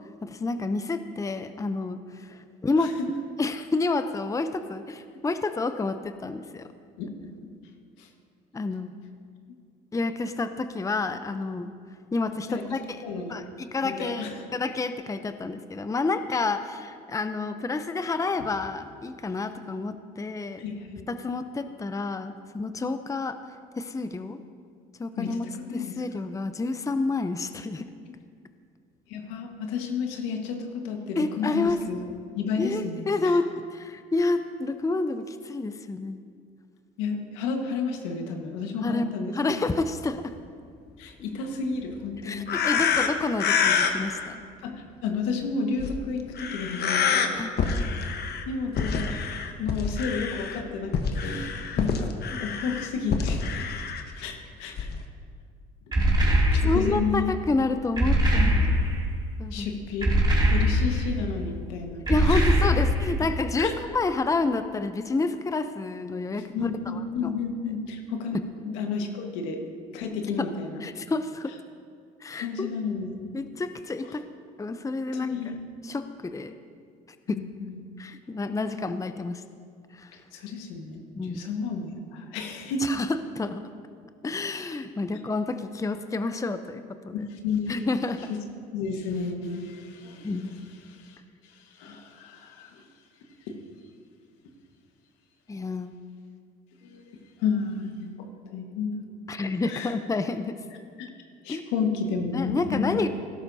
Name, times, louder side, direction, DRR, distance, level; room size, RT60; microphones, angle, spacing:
voice 1, 0.2-2.9 3.4-6.7 8.5-8.9 9.9-11.7 12.1-13.0 13.3-14.2 14.5-20.6 21.1-23.4 23.8-24.4 25.0-25.5 25.7-27.9 31.2-31.8 32.6-36.2 38.8-39.1 39.3-40.3 42.2-44.4 47.3-47.5 52.3-52.4 56.6-58.5 59.4-59.7 62.1-67.3 68.3-68.4 70.4-70.5 70.8-71.5 72.2-72.7 73.3-74.2 74.6-75.3 75.8-76.6 77.3-77.4 78.0-79.4 79.9-80.2 81.2-81.4 82.8-83.1 83.4-83.6 84.2-87.2 87.7-88.3 90.2-90.6 95.5-95.9 99.3-100.5 101.5-101.6 102.3-103.1, left 3 dB, 15° left, 10 dB, 0.6 m, -29 dB
voice 2, 12.5-13.4 13.8-14.4 16.3-16.4 20.6-21.1 25.2-25.9 29.1-32.0 32.3-33.4 37.0-39.6 41.0-42.7 44.6-47.3 48.4-49.2 49.6-53.5 54.2-54.9 56.5-57.4 58.3-58.6 59.5-60.1 60.5-62.7 63.5-63.7 66.5-69.6 69.9-70.8 72.3-73.2 74.0-74.1 75.1-75.6 77.3-77.8 80.1-82.9 85.1-85.2 87.1-87.8 88.3-88.4 88.7-90.5 90.8-92.9 93.4-93.5 96.8-99.0 99.7-100.0 101.0-101.1 101.4-103.0, left 5 dB, 85° left, 3 dB, 1.5 m, -32 dB
sound 1, 42.5-44.3 45.8-46.0 46.4-47.3 47.6-48.4 48.8-50.6 50.9-54.0 54.8-55.0, left 6 dB, 55° left, 1.1 m, -27 dB
sound 2, 55.9-57.0 58.0-59.0 60.0-61.1 62.1-63.1, equal, 20° right, 2.6 m, -21 dB
17.0 x 12.5 x 2.8 m, 2.2 s
supercardioid pair, 70°, 20 cm